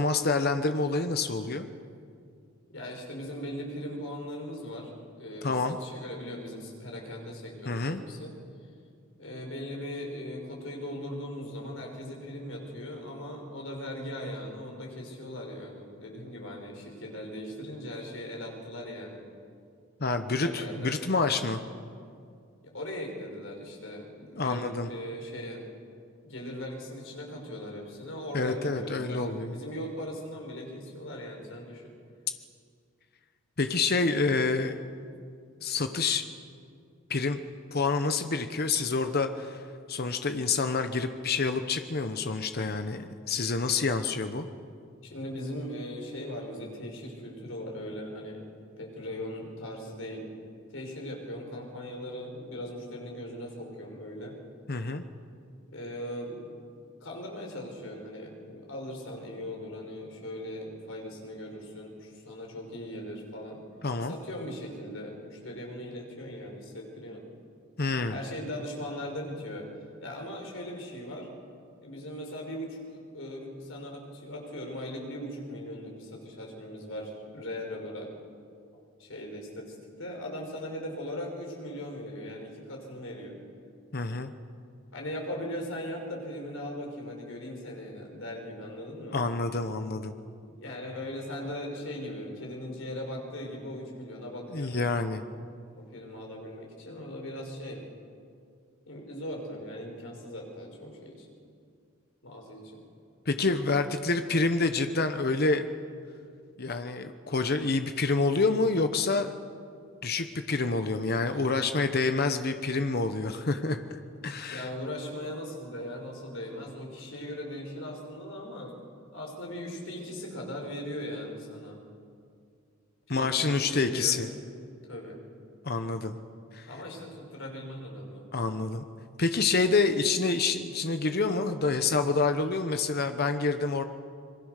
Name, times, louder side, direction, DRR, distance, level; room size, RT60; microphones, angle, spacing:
voice 1, 0.0-1.7 5.4-5.8 7.7-8.0 20.0-21.6 24.4-24.9 28.3-29.5 33.6-34.8 35.6-36.2 37.1-37.4 37.7-39.6 39.9-44.5 54.7-55.0 63.8-64.1 67.8-68.2 83.9-84.3 89.1-90.1 94.5-95.2 103.3-105.7 106.6-109.3 110.0-114.7 123.1-124.3 125.6-126.2 126.5-126.7 128.3-128.8 129.2-133.8, left 3 dB, 50° left, 8 dB, 1.0 m, -27 dB
voice 2, 2.7-4.9 5.2-8.4 9.2-19.2 20.3-21.0 22.6-25.6 26.2-31.9 45.0-48.4 48.8-50.3 50.7-54.4 55.7-56.6 57.0-63.6 64.0-67.2 68.1-69.7 70.0-71.3 71.8-78.1 79.0-83.3 84.9-89.2 90.5-95.0 95.7-97.8 98.9-101.3 102.2-102.8 105.3-105.4 111.3-111.4 114.5-118.7 119.1-121.8 123.1-124.2 124.9-125.2 126.7-128.3, left 1 dB, 70° left, 1 dB, 5.7 m, -39 dB
26.5 x 23.0 x 6.6 m, 2.3 s
head